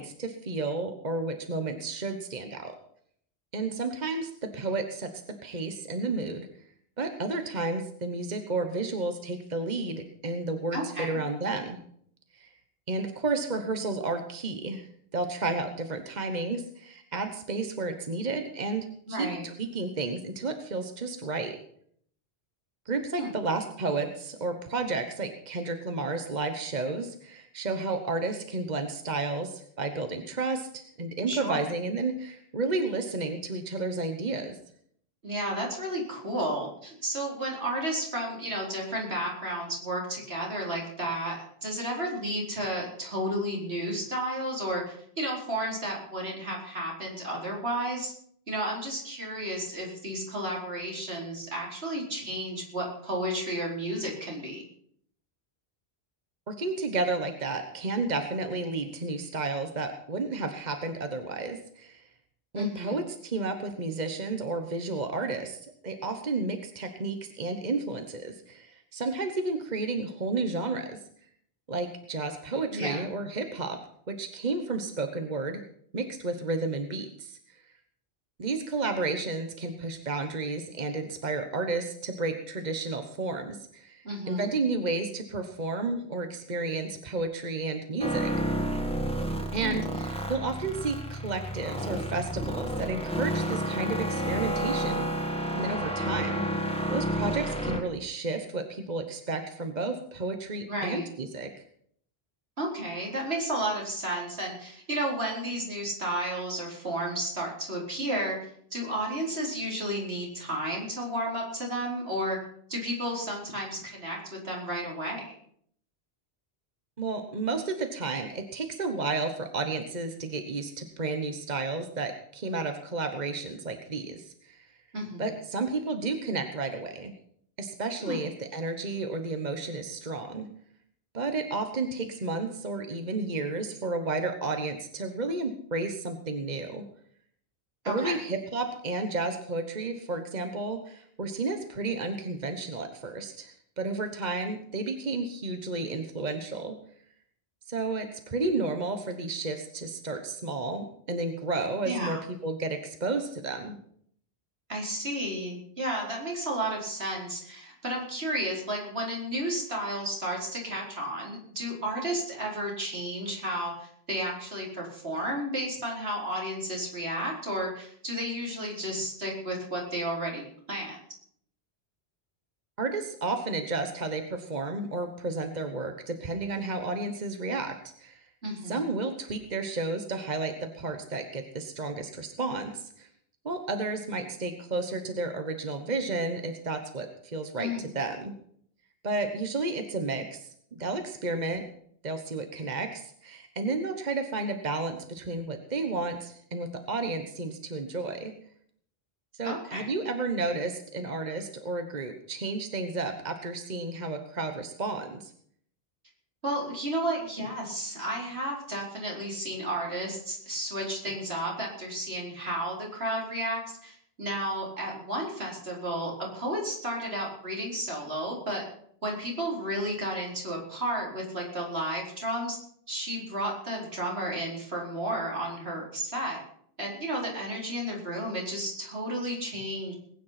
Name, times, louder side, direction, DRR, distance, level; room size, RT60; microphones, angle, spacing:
voice 1, 0.0-2.7 3.5-5.1 5.4-6.5 7.0-11.8 12.3-12.5 12.9-21.6 22.9-34.6 56.5-62.1 62.5-71.0 71.7-73.8 74.1-75.6 75.9-77.6 78.4-88.3 89.5-95.3 95.5-96.4 96.9-101.5 117.0-124.7 125.2-127.1 127.6-130.5 131.1-136.8 137.9-146.8 147.7-153.8 172.8-178.3 178.7-183.1 183.4-188.3 189.0-191.6 192.0-198.3 199.3-205.3, right 3 dB, 45° right, 6 dB, 1.4 m, -32 dB
voice 2, 10.7-11.2 19.1-19.4 23.2-23.3 31.3-31.6 35.2-48.1 48.5-54.6 62.5-62.9 72.7-73.0 84.0-84.5 89.6-89.8 100.6-101.1 102.6-108.4 108.7-112.4 112.7-115.3 124.9-125.3 128.0-128.2 137.8-138.2 151.8-152.2 154.7-171.0 178.4-178.9 187.6-187.9 199.4-199.9 206.4-218.6 219.0-222.6 222.9-226.4 226.8-229.9, right 1 dB, 80° right, -2 dB, 5.0 m, -32 dB
Soul Smelter Bass, 88.0-97.8, equal, 5° left, 2.1 m, -30 dB
20.5 x 9.6 x 5.9 m, 0.63 s
omnidirectional pair, 1.0 m